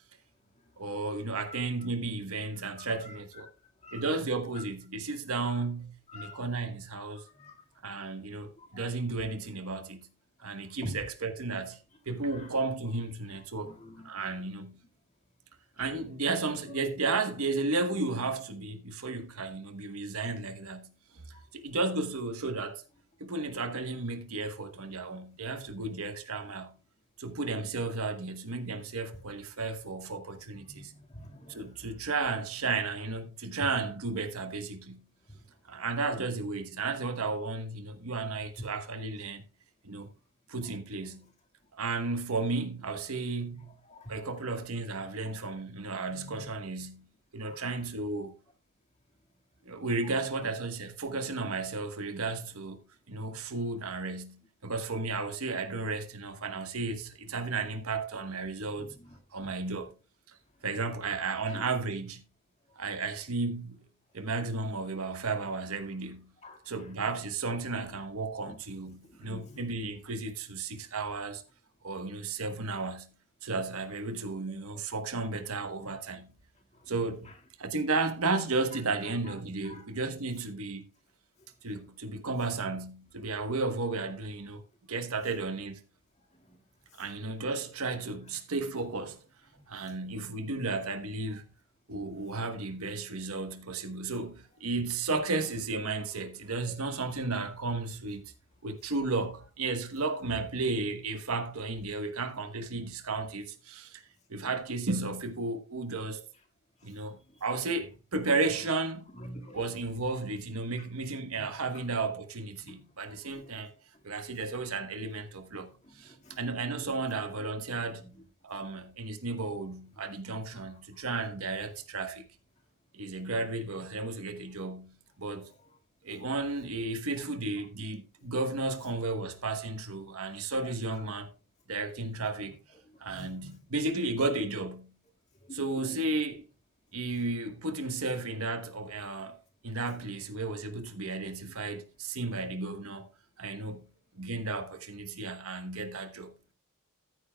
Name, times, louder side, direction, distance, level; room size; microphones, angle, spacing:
voice 1, 0.8-3.5 3.9-7.2 7.8-10.1 10.4-11.8 12.1-13.7 14.0-14.8 15.8-20.9 21.5-22.8 23.2-26.7 27.2-30.9 31.5-35.0 35.7-39.4 39.8-40.1 40.5-41.2 41.7-43.8 44.1-47.0 47.3-48.3 49.6-52.8 53.1-58.9 59.3-59.9 60.6-62.2 62.8-63.8 64.1-66.3 66.7-71.4 71.8-73.1 73.4-76.3 76.9-77.3 77.6-80.9 81.6-84.6 84.9-85.8 87.0-89.2 89.7-91.4 91.9-98.2 98.6-104.0 104.3-106.2 106.8-109.0 109.5-113.7 114.0-118.1 118.4-122.2 122.9-124.9 125.2-125.5 126.0-131.3 131.7-132.6 133.0-134.9 135.5-136.5 136.9-143.1 143.4-143.9 144.1-146.3, right 3 dB, 80° right, 1.2 m, -33 dB
voice 2, 2.7-3.5 3.8-4.0 4.5-4.6 5.3-5.6 6.1-6.5 7.2-7.5 8.6-8.9 10.8-11.0 12.3-12.5 13.3-14.4 30.5-31.8 41.0-41.2 43.5-44.4 45.2-45.3 45.6-45.7 46.1-46.5 47.4-47.8 50.0-50.1 58.4-59.6 61.5-61.6 66.4-66.9 67.5-67.6 68.4-68.6 68.8-69.7 74.7-74.8 79.6-79.9 86.5-86.6 90.2-90.3 96.7-96.8 109.1-109.7 111.4-111.5 112.6-112.8 113.3-113.6 115.8-116.9 118.0-118.2 120.6-120.7 130.9-131.0 133.1-133.5 135.4-136.0 141.4-141.5, left 1 dB, 30° left, 2.0 m, -48 dB
14.0 x 9.3 x 2.3 m
head